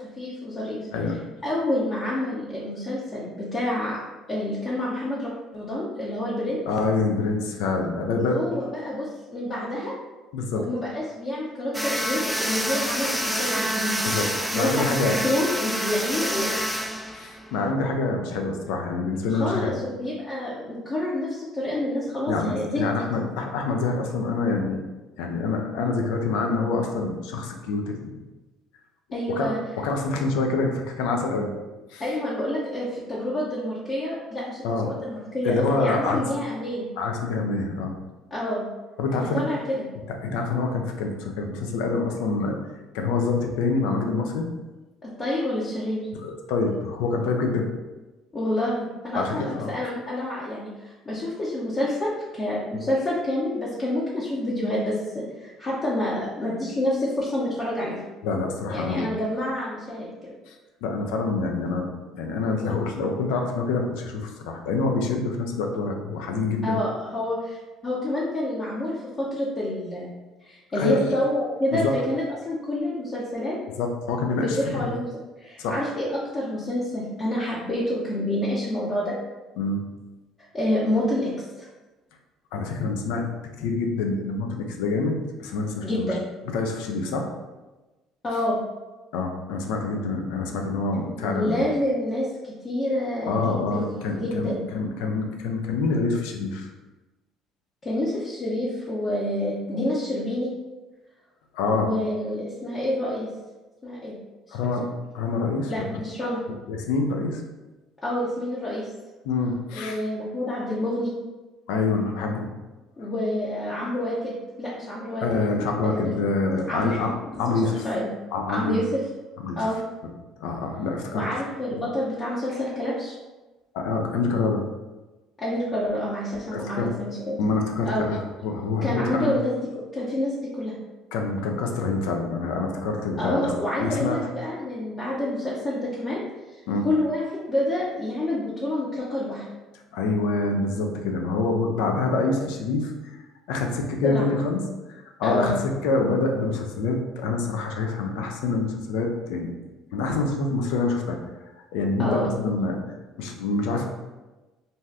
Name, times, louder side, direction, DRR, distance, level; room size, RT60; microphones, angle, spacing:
voice 1, 0.2-0.9 1.4-4.0 4.3-6.6 8.2-9.9 10.6-14.0 14.5-16.6 19.3-22.8 29.1-29.6 32.0-36.9 38.3-38.7 39.2-39.9 45.0-46.1 48.3-58.0 58.7-60.3 66.6-70.1 70.4-73.6 74.2-75.0 75.4-79.2 80.5-81.3 85.8-86.2 88.2-88.6 90.9-94.6 97.8-100.5 101.7-103.3 103.8-104.1 104.5-104.6 105.7-106.4 108.0-108.9 109.7-111.1 113.0-115.2 115.8-116.1 116.7-117.0 117.3-118.0 118.5-119.0 119.6-119.8 121.1-123.1 125.4-127.4 127.8-128.1 128.8-129.5 129.9-130.7 133.2-136.2 136.5-137.2 137.5-139.4 144.0-144.3 145.2-145.5 152.0-152.3, left 1 dB, 35° left, -7 dB, 0.7 m, -28 dB
voice 2, 6.7-8.4 10.3-10.7 14.0-14.3 14.5-15.2 17.1-19.7 22.3-24.8 25.2-28.2 29.4-31.5 31.9-32.0 34.6-34.9 35.4-36.2 37.0-38.0 39.0-39.5 40.2-42.6 42.9-44.5 46.1-47.7 49.1-49.7 52.7-52.8 58.2-59.1 60.5-60.6 60.8-66.8 70.7-71.1 71.7-71.9 73.8-74.9 75.6-75.8 79.6-79.8 82.5-83.3 83.6-86.2 86.5-87.3 89.1-91.7 93.3-96.7 101.5-101.9 104.5-104.8 105.1-106.0 106.7-107.4 109.2-110.0 111.7-112.5 115.2-117.1 117.4-117.9 118.3-118.8 119.4-119.6 120.4-121.2 123.7-124.6 126.5-126.9 127.4-129.4 131.1-133.5 133.8-134.3 136.7-136.9 139.9-143.2 143.5-144.6 144.9-149.5 149.9-151.2 151.7-152.8 153.2-153.8, left 3 dB, 75° left, 3 dB, 0.4 m, -26 dB
Tesla ascending-m, 11.7-17.7, equal, 5° right, 0.3 m, -28 dB
2.6 x 2.3 x 3.3 m, 1.2 s
hypercardioid pair, 60°, 0 cm